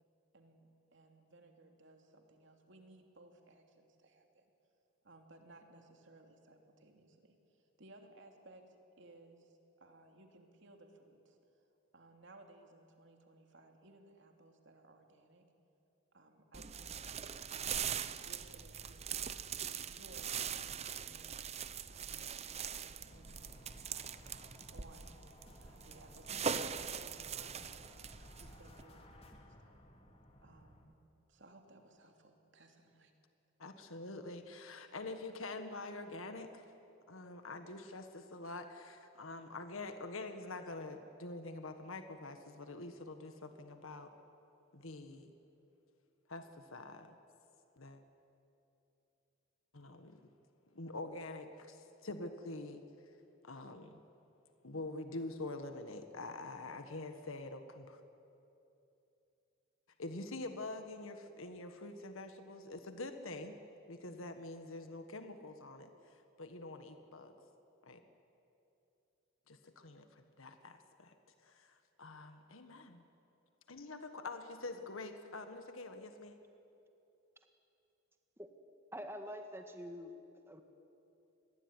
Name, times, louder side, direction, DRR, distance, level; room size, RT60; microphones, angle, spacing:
voice 1, 0.3-4.4 5.0-8.6 9.0-11.4 11.9-15.4 16.1-17.2 17.8-21.3 21.9-23.7 24.3-25.2 25.6-27.9 28.4-29.8 30.4-33.1, right 2 dB, 60° right, 4 dB, 3.1 m, -61 dB
sound 1, 16.5-28.8, right 7 dB, 30° right, 0.7 m, -42 dB
sound 2, 23.0-30.9, left 1 dB, 30° left, 2.9 m, -59 dB
voice 2, 33.6-36.6 37.1-44.1 44.7-45.3 46.3-47.1 47.8-48.0 49.7-50.3 50.7-52.8 53.4-54.0 54.6-58.0 60.0-63.6 63.9-67.3 67.8-68.0 69.5-71.1 71.4-73.0 73.7-76.4, left 2 dB, 75° left, 7 dB, 1.7 m, -46 dB
voice 3, 78.9-80.1 80.5-80.6, equal, 10° right, 5 dB, 1.7 m, -45 dB
28.0 x 21.5 x 9.9 m, 2.8 s
head